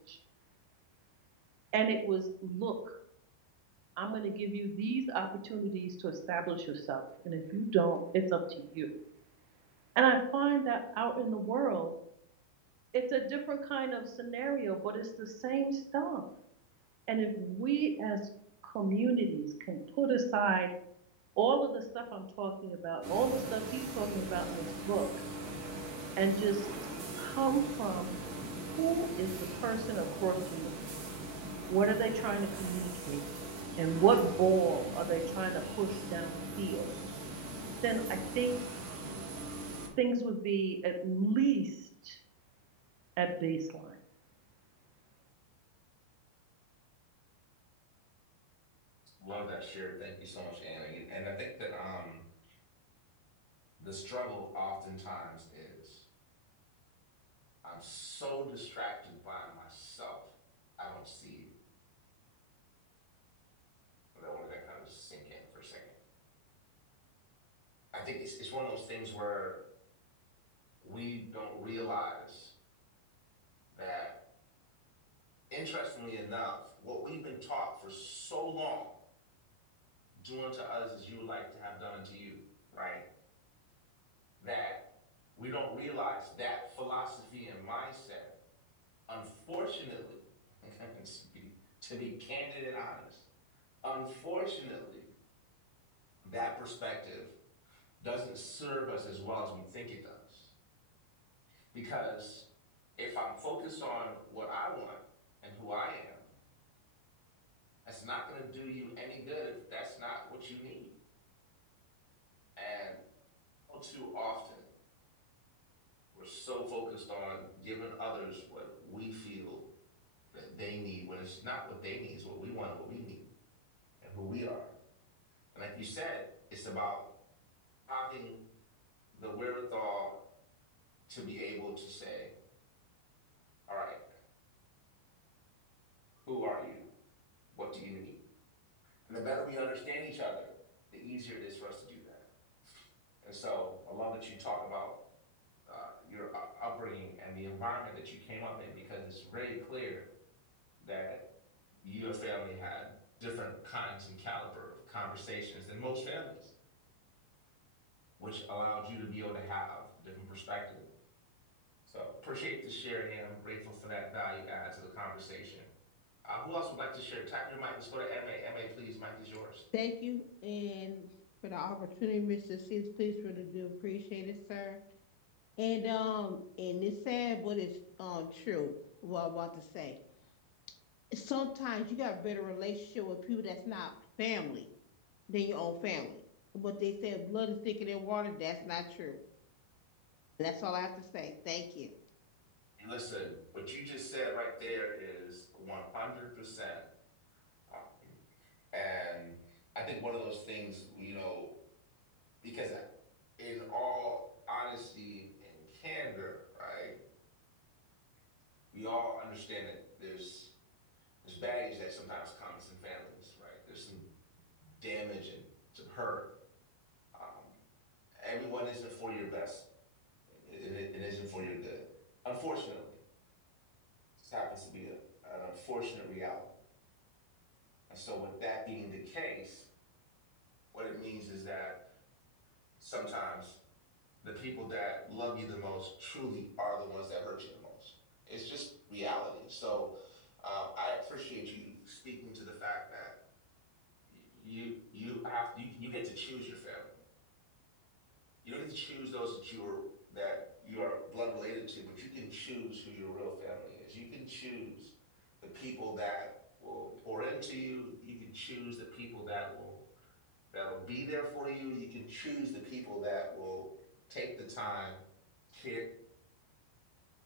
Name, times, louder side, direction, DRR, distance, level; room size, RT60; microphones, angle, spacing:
voice 1, 1.7-2.7 4.0-8.4 8.7-8.9 10.0-11.9 12.9-16.2 17.1-18.2 18.6-20.7 21.4-25.1 26.2-26.7 27.2-28.2 28.8-29.3 29.6-30.7 31.7-33.2 33.8-36.9 37.8-38.5 40.0-42.2 43.2-44.0, right 6 dB, 80° right, 6 dB, 3.0 m, -32 dB
sound 1, 23.0-39.9, right 1 dB, 60° right, 1.8 m, -41 dB
voice 2, 49.2-52.2 52.5-52.6 53.8-56.0 57.6-60.3 60.8-61.5 64.1-65.8 67.9-69.6 70.8-72.5 73.7-74.1 75.5-78.9 80.2-82.4 82.7-83.0 84.4-84.8 85.4-88.3 89.1-90.2 90.6-91.3 91.8-93.2 93.8-95.0 96.2-97.3 97.6-100.5 101.5-102.4 103.0-105.0 105.4-106.2 107.8-110.9 112.6-113.0 113.7-114.6 116.1-119.6 120.3-123.2 124.0-124.7 125.5-126.2 126.5-127.0 127.9-128.4 129.2-130.2 131.1-132.3 133.7-134.2 136.3-136.8 137.5-138.1 138.8-140.5 140.9-142.2 142.6-142.9 143.2-144.9 145.7-150.0 150.8-151.2 151.8-152.9 153.2-156.5 158.2-160.9 161.9-165.6 166.3-169.6 192.8-196.8 197.7-198.1 198.4-201.5 202.4-202.8 203.4-204.2 204.5-206.9 208.7-210.5 211.2-214.0 214.6-215.4 215.7-216.2 217.2-217.3 218.2-219.6 220.4-221.8 222.2-222.9 224.3-225.0 225.2-226.5 227.9-229.6 230.7-231.7 232.8-233.6 234.2-237.9 238.3-243.1 244.1-246.8 248.4-249.8 250.1-254.9 255.5-256.3 256.6-260.1 260.5-263.7 264.1-265.0 265.5-265.8, equal, 50° left, -3 dB, 1.5 m, -41 dB
voice 3, 169.7-171.1 171.4-174.8 175.6-180.0 181.1-183.9 184.2-184.7 185.3-186.2 186.5-189.2 190.4-191.9, left 8 dB, 80° left, 7 dB, 2.7 m, -37 dB
11.0 x 4.7 x 3.7 m, 0.67 s
omnidirectional pair, 5.3 m